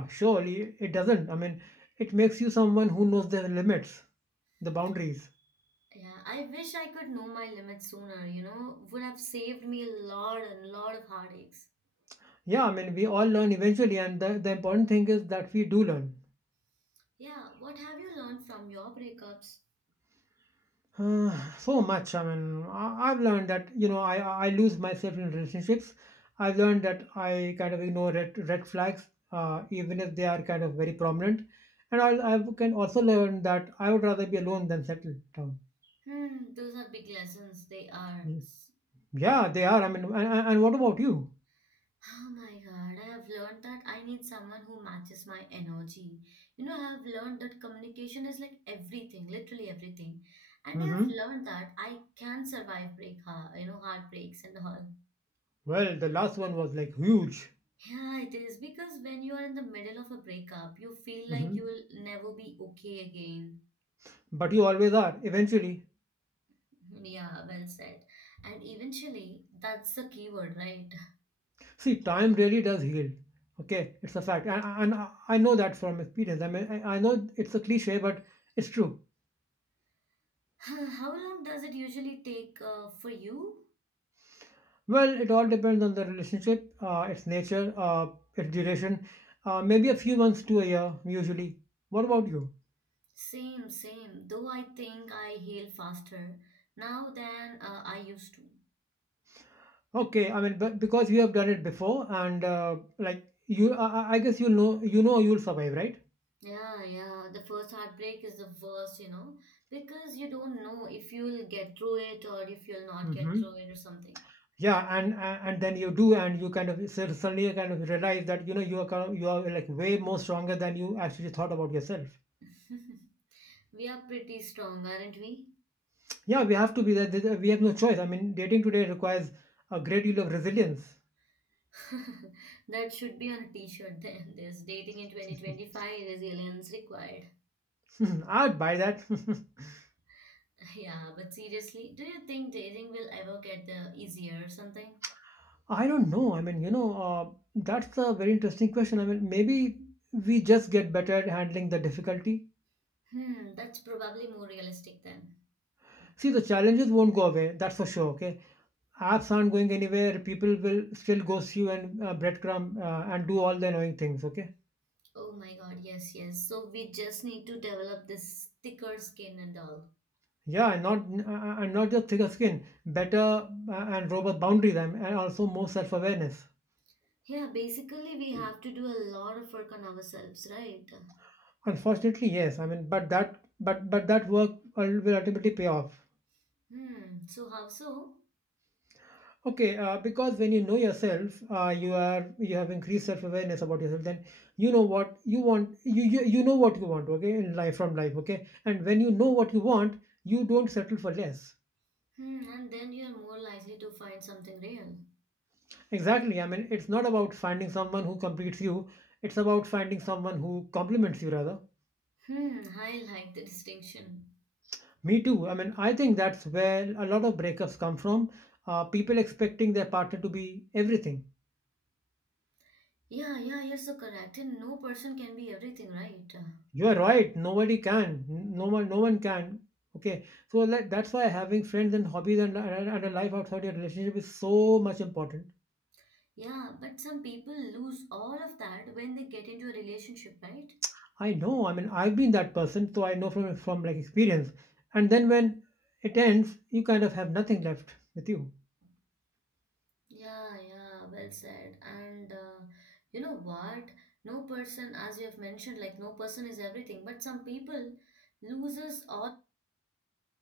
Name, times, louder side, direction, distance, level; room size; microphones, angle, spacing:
voice 1, 0.0-1.7 2.0-4.0 4.6-5.3 12.5-16.1 21.0-26.1 26.4-29.0 29.3-31.4 31.9-35.6 38.2-38.4 39.1-41.3 50.7-51.1 55.7-57.5 61.3-61.6 64.1-65.8 71.6-73.2 73.7-78.2 78.6-79.0 84.9-91.5 91.9-92.5 99.9-103.2 103.5-106.0 113.0-113.4 114.6-122.1 126.3-129.4 129.7-130.8 138.0-139.8 145.7-149.8 150.1-152.4 156.2-158.4 158.9-164.5 170.5-176.4 181.6-185.9 189.1-200.0 200.2-201.5 205.9-208.8 209.2-211.6 215.0-221.2 226.7-229.6 230.0-235.5 241.2-244.5 244.9-245.6 246.0-247.8 248.2-248.5, equal, 15° right, 0.4 m, -28 dB
voice 2, 5.9-11.6 17.2-19.6 36.1-38.7 42.0-55.0 57.8-63.6 66.8-71.1 80.6-83.7 93.2-98.6 106.4-114.2 122.4-125.5 131.7-137.3 140.1-145.0 149.8-149.9 153.1-155.4 156.0-156.1 165.1-169.9 177.2-181.2 186.7-188.2 202.2-205.1 212.2-214.4 222.6-222.8 223.1-226.6 236.1-240.8 250.1-259.3, right 3 dB, 85° right, 0.6 m, -41 dB
4.8 x 2.2 x 2.4 m
head